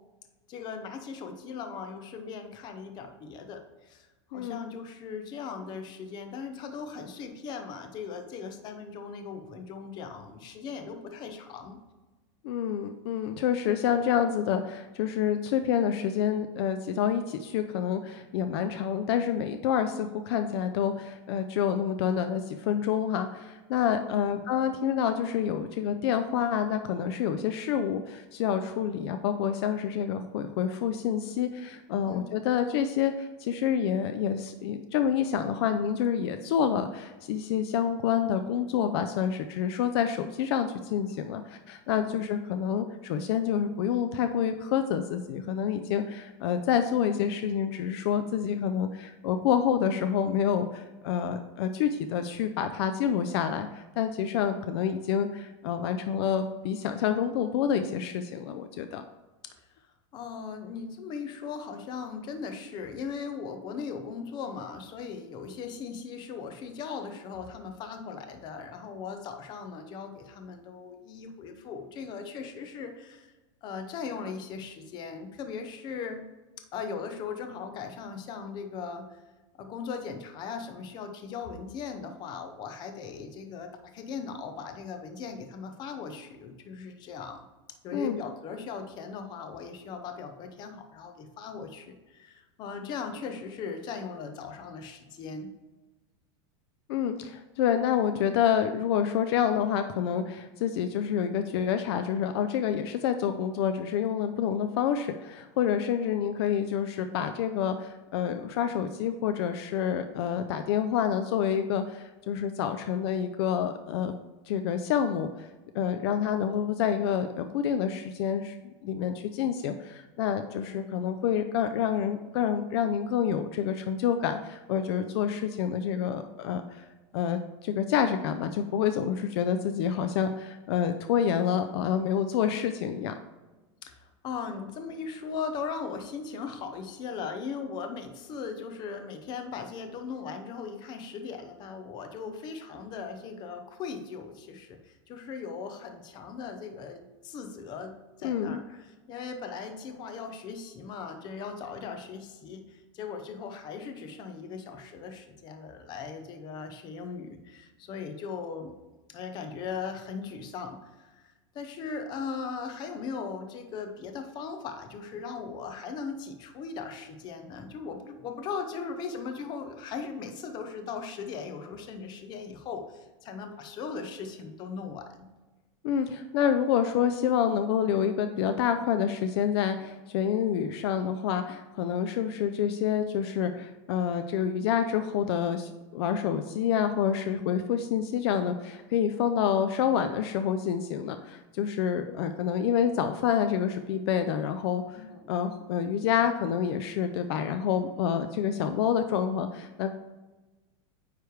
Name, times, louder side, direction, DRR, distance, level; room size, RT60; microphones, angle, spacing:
voice 1, 0.5-11.8 24.1-24.4 32.0-32.2 42.0-42.2 59.8-59.9 60.1-73.3 73.6-76.2 76.7-79.2 79.6-87.4 87.8-95.5 133.8-158.7 159.1-175.3 194.9-195.3, left 5 dB, 30° left, 6 dB, 0.7 m, -39 dB
voice 2, 4.3-4.7 12.4-59.0 87.9-88.2 96.9-114.1 114.5-115.5 115.7-126.9 127.1-133.1 148.2-148.6 175.8-200.0, left 8 dB, 60° left, 8 dB, 0.5 m, -28 dB
9.3 x 3.3 x 4.6 m, 1.2 s
supercardioid pair, 165°, 15 cm